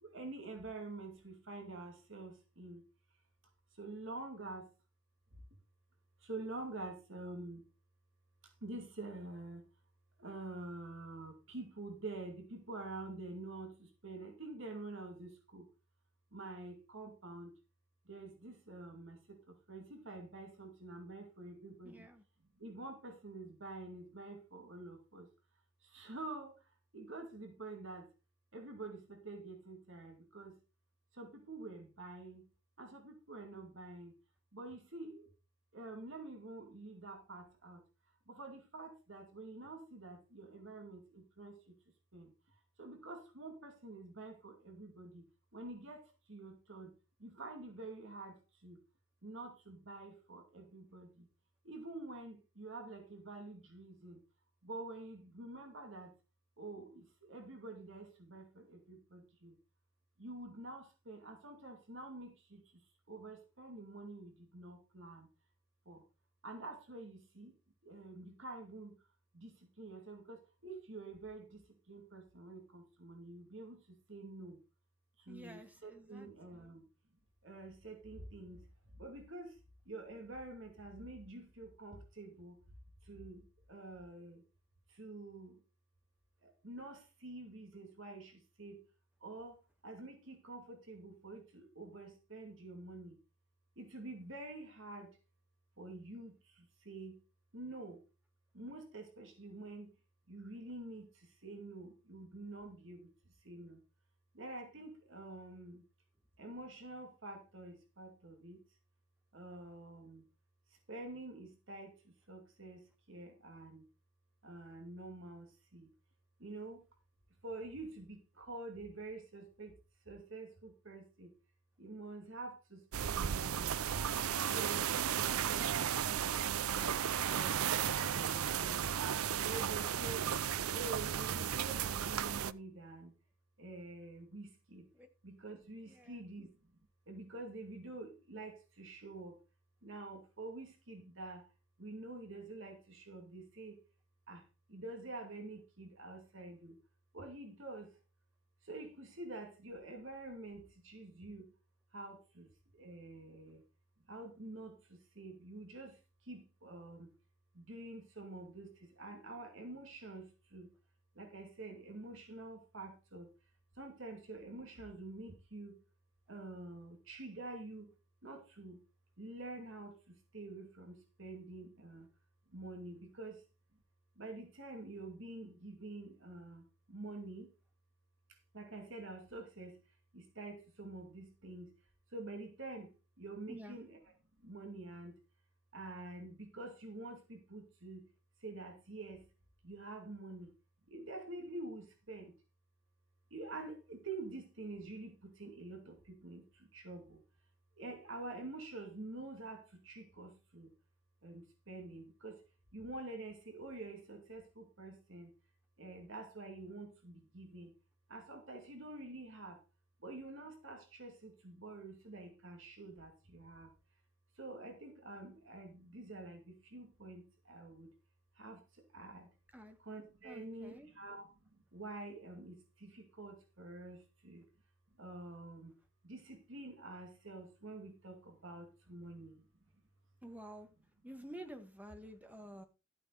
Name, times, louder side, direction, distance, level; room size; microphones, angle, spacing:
voice 1, 0.0-2.8 3.7-4.7 6.2-7.7 8.4-9.6 10.2-15.7 16.3-17.5 18.1-22.1 22.6-25.3 25.8-28.1 28.5-30.6 31.1-32.5 32.8-34.1 34.5-35.3 35.7-37.8 38.3-41.7 42.1-46.9 47.2-48.8 49.2-51.3 51.6-54.2 54.6-56.1 56.6-59.6 60.2-62.8 63.1-65.3 65.9-66.0 66.4-67.5 67.8-69.0 69.3-74.6 75.2-76.9 77.4-78.6 78.9-79.6 79.9-82.6 83.0-84.4 84.9-85.6 86.4-88.9 89.2-89.6 89.8-93.2 93.8-95.2 95.8-97.2 97.5-98.0 98.5-99.9 100.3-103.8 104.3-105.8 106.4-108.6 109.3-110.2 110.7-113.9 114.4-115.9 116.4-116.9 117.4-119.7 120.1-121.3 121.8-123.7 124.1-126.3 126.7-128.9 129.4-130.2 130.7-133.1 133.6-134.9 135.2-136.5 137.1-139.4 139.8-141.4 141.8-143.8 144.3-146.8 147.1-148.0 148.6-151.5 151.9-153.6 154.1-157.1 157.5-160.7 161.2-163.3 163.7-165.8 166.3-167.9 168.2-168.8 169.2-172.1 172.5-173.4 174.2-177.5 178.5-179.8 180.1-181.7 182.1-184.0 184.4-185.2 185.7-188.1 188.4-189.3 189.6-190.5 190.9-192.4 193.3-197.2 197.8-200.7 201.2-202.4 202.7-205.3 205.8-207.7 208.1-209.6 210.0-213.7 214.4-217.9 218.4-219.3 219.8-224.5 225.0-225.8 226.0-229.5 232.6-232.7, right 2 dB, 60° right, 2.5 m, -48 dB
voice 2, 21.8-22.2 75.3-76.3 76.6-76.7 134.9-135.1 135.9-136.2 183.5-183.8 219.5-219.8 220.2-220.9 230.2-230.7 231.0-232.6, right 1 dB, 5° right, 1.5 m, -51 dB
sound 1, 122.9-132.5, right 9 dB, 90° right, 0.5 m, -34 dB
13.0 x 8.6 x 4.1 m
head